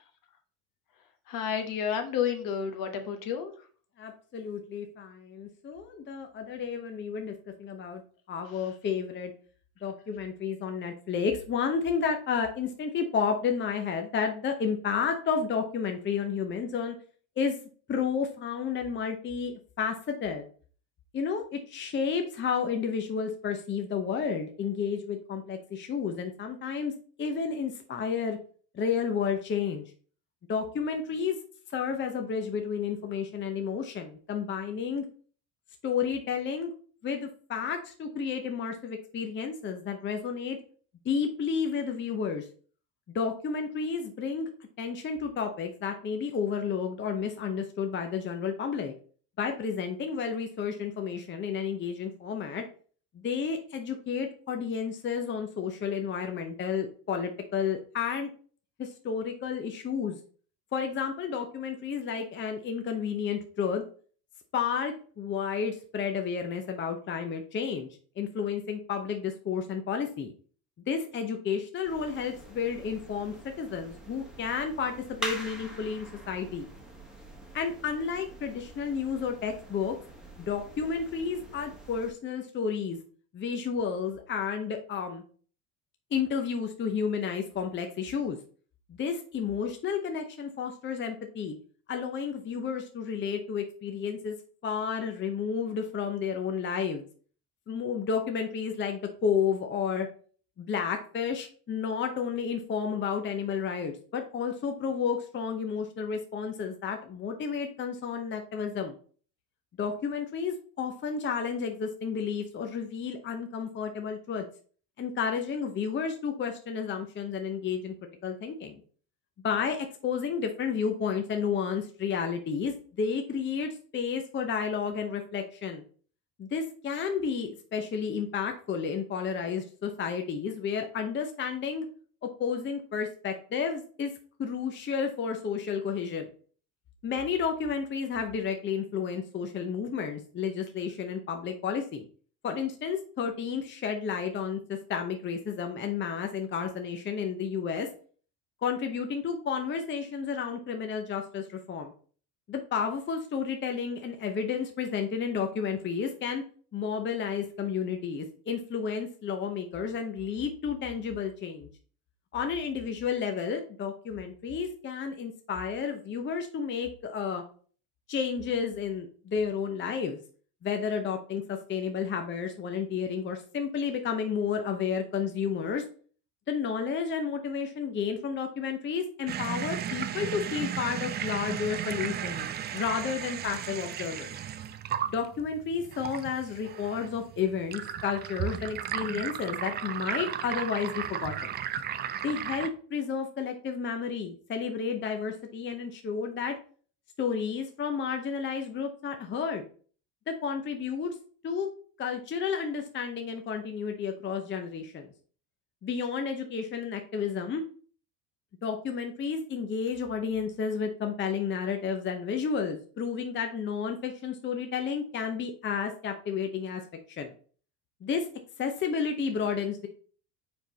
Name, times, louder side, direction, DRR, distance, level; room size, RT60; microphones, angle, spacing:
voice 1, 1.3-3.5, left 8 dB, 60° left, 6 dB, 1.2 m, -30 dB
voice 2, 4.0-8.0 8.3-9.3 9.8-16.9 17.4-17.6 17.9-20.5 21.1-26.9 27.2-28.4 28.7-29.8 30.5-31.4 31.7-35.0 35.8-36.7 37.0-40.6 41.0-42.5 43.1-44.5 44.8-48.9 49.4-52.6 53.1-58.3 58.8-60.2 60.7-63.8 64.5-67.9 68.2-70.3 70.9-76.7 77.5-80.0 80.4-83.0 83.3-85.2 86.1-88.4 88.9-91.5 91.9-94.3 94.6-97.0 97.7-100.1 100.6-108.9 109.8-114.4 115.0-117.9 118.2-118.8 119.4-125.8 126.4-131.9 132.4-134.1 134.4-136.3 137.0-142.0 142.4-147.9 148.6-151.9 152.5-156.4 156.7-161.7 162.3-167.4 168.1-170.2 170.6-175.8 176.5-182.5 182.7-184.4 185.1-191.5 192.2-196.6 197.2-199.6 200.3-201.1 201.4-201.7 202.0-205.1 205.8-207.6 208.6-216.8 217.1-217.3 218.0-218.3 218.6-219.9, left 6 dB, 30° left, 5 dB, 0.8 m, -31 dB
sound 1, 71.8-82.1, equal, ahead, 1.3 m, -44 dB
sound 2, 179.3-192.7, right 9 dB, 30° right, 0.4 m, -35 dB
5.3 x 4.5 x 4.0 m, 0.43 s
supercardioid pair, 115°, 38 cm